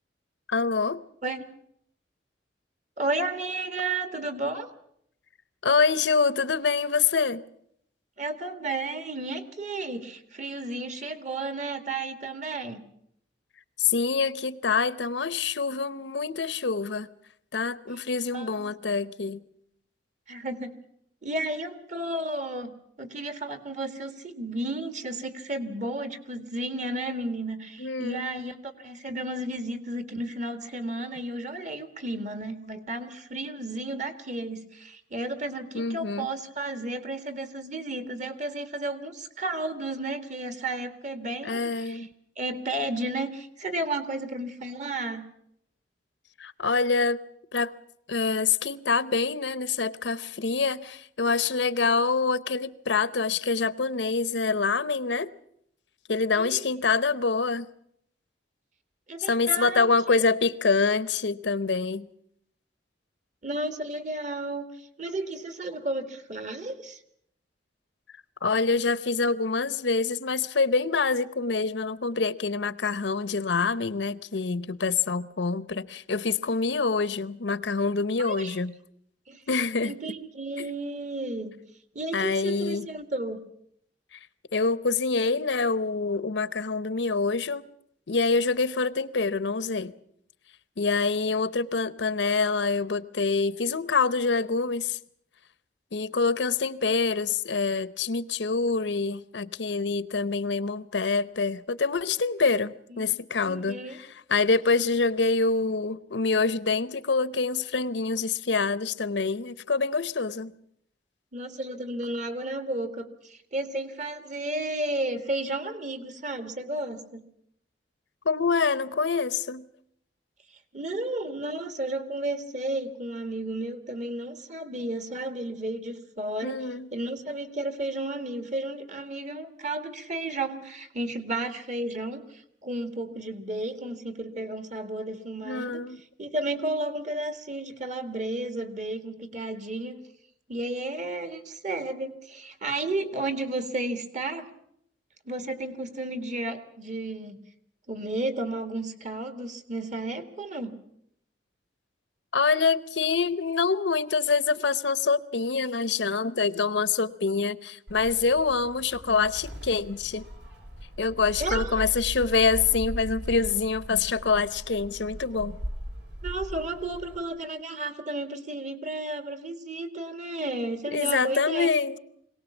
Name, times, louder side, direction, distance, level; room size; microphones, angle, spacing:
voice 1, 0.5-1.0 5.6-7.4 13.8-17.1 17.5-19.4 27.8-28.2 35.7-36.3 41.4-42.1 46.4-47.2 47.5-47.7 48.1-55.3 56.1-57.7 59.2-62.1 68.4-78.7 79.5-80.0 80.6-80.7 82.1-82.9 84.5-87.6 88.1-89.9 90.8-95.0 95.9-110.5 118.2-119.7 126.4-126.9 135.4-136.0 152.3-160.2 161.0-165.6 170.9-172.0, left 4 dB, 85° left, 0.8 m, -26 dB
voice 2, 3.0-4.7 8.2-12.8 18.3-18.6 20.3-20.7 21.2-42.1 42.4-45.3 56.4-56.7 59.1-59.9 63.4-67.0 78.2-78.6 79.3-79.4 79.8-81.5 81.9-83.4 102.9-103.2 103.4-104.0 111.3-117.2 120.7-126.6 126.9-135.8 136.2-140.0 140.5-144.5 145.3-147.4 147.9-150.8 161.4-161.9 166.2-171.7, right 2 dB, 45° right, 1.9 m, -33 dB
Gull seagull, 157.9-167.2, equal, 65° right, 3.9 m, -39 dB
22.5 x 18.0 x 7.2 m
head